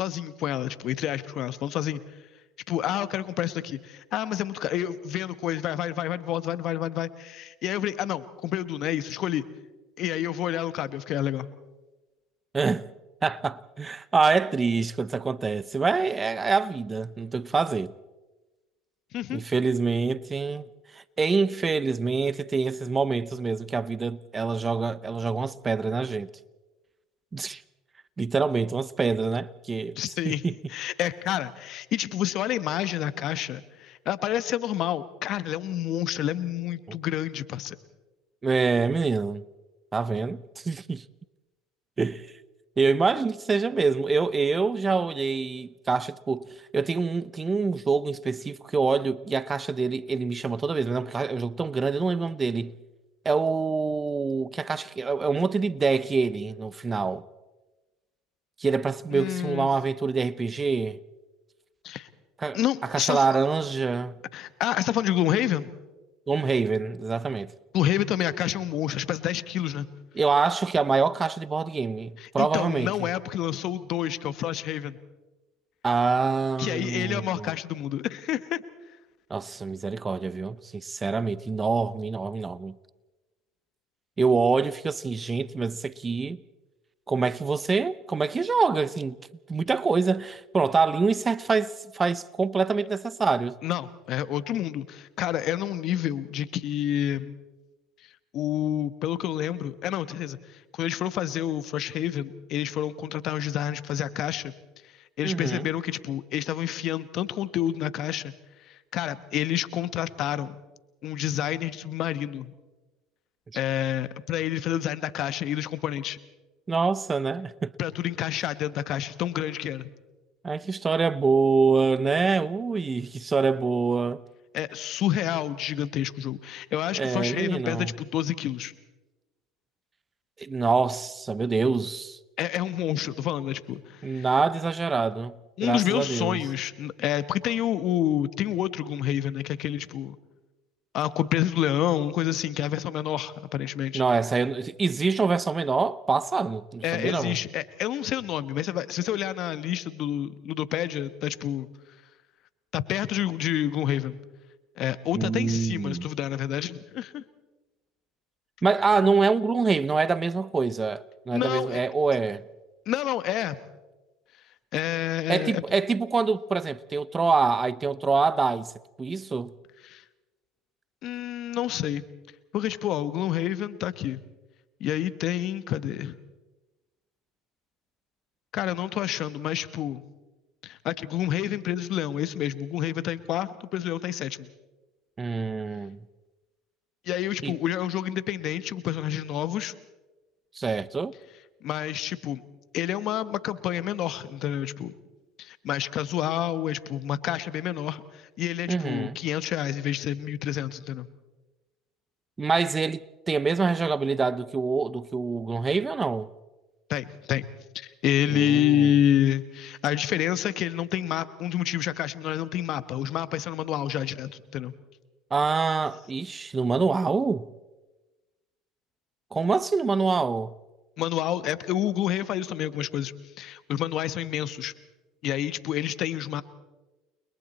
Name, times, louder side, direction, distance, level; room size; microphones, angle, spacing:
voice 1, 0.0-2.0 2.7-9.4 10.0-11.5 19.1-19.4 30.0-30.4 30.7-37.8 59.1-59.7 61.8-62.1 62.5-63.4 64.3-65.7 67.7-69.9 72.2-75.0 76.6-78.6 93.6-97.3 98.3-104.5 105.2-108.3 108.7-110.6 111.0-112.5 113.5-116.2 117.8-119.9 124.5-128.7 132.4-134.3 135.6-140.2 140.9-144.0 146.8-151.7 152.7-154.2 154.8-157.2 161.3-161.8 162.9-163.6 164.7-165.6 169.8-170.0 171.0-172.0 172.5-174.2 174.8-176.1 178.5-180.1 180.6-184.5 187.1-189.7 191.6-192.4 192.7-194.9 195.4-201.1 206.9-207.4 207.7-214.7 221.0-223.1 223.4-224.7 225.2-226.4, left 11 dB, 60° left, 1.1 m, -28 dB
voice 2, 12.5-12.9 13.2-17.9 19.3-20.6 20.9-26.3 27.3-27.6 28.2-30.0 30.2-30.5 36.9-37.0 38.4-39.4 39.9-41.0 42.0-42.3 42.8-52.7 53.2-57.2 58.6-61.0 62.4-62.6 62.9-64.2 66.3-67.5 70.2-72.9 75.8-77.5 79.3-82.8 84.2-86.4 87.1-89.2 89.5-93.6 105.2-105.7 113.5-113.6 116.7-117.7 120.4-124.2 127.0-127.9 130.4-132.2 134.0-135.4 135.6-136.4 143.9-147.4 155.1-156.1 158.6-162.4 165.3-168.7 169.0-169.5 185.2-186.0 187.4-187.5 190.5-191.1 198.7-199.2 202.4-206.3 208.3-208.9 215.3-217.5 219.3-220.5, right 4 dB, 25° right, 0.7 m, -26 dB
30.0 x 22.0 x 4.3 m
supercardioid pair, 90°, 0 cm